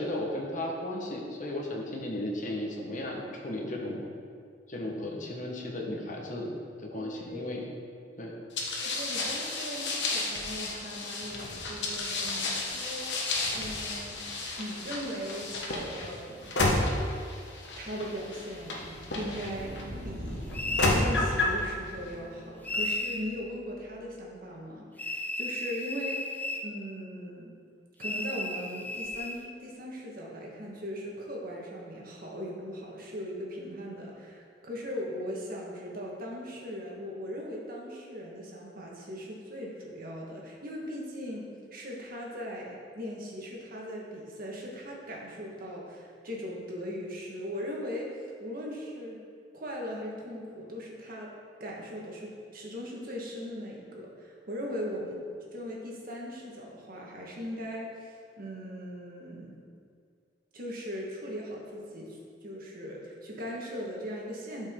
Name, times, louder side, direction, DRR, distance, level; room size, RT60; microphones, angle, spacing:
voice 1, 0.0-4.0 4.7-6.5 6.8-7.7 8.2-8.4, left 1 dB, 45° left, -1 dB, 1.3 m, -35 dB
voice 2, 6.9-7.5 8.8-14.2 14.6-15.5 15.7-16.5 17.7-18.8 19.1-20.6 20.9-27.5 28.0-49.2 49.5-51.3 51.6-55.2 55.5-59.5 60.5-64.7, equal, 55° right, -2 dB, 1.6 m, -39 dB
sound 1, 8.6-19.8 20.5-21.6, left 2 dB, 85° left, 1.2 m, -32 dB
sound 2, 17.7-24.2, equal, 70° right, 1.5 m, -43 dB
sound 3, 20.5-21.0 22.6-23.2 25.0-26.7 28.0-29.4, left 2 dB, 10° left, 0.5 m, -33 dB
12.5 x 5.2 x 3.8 m, 2.2 s
head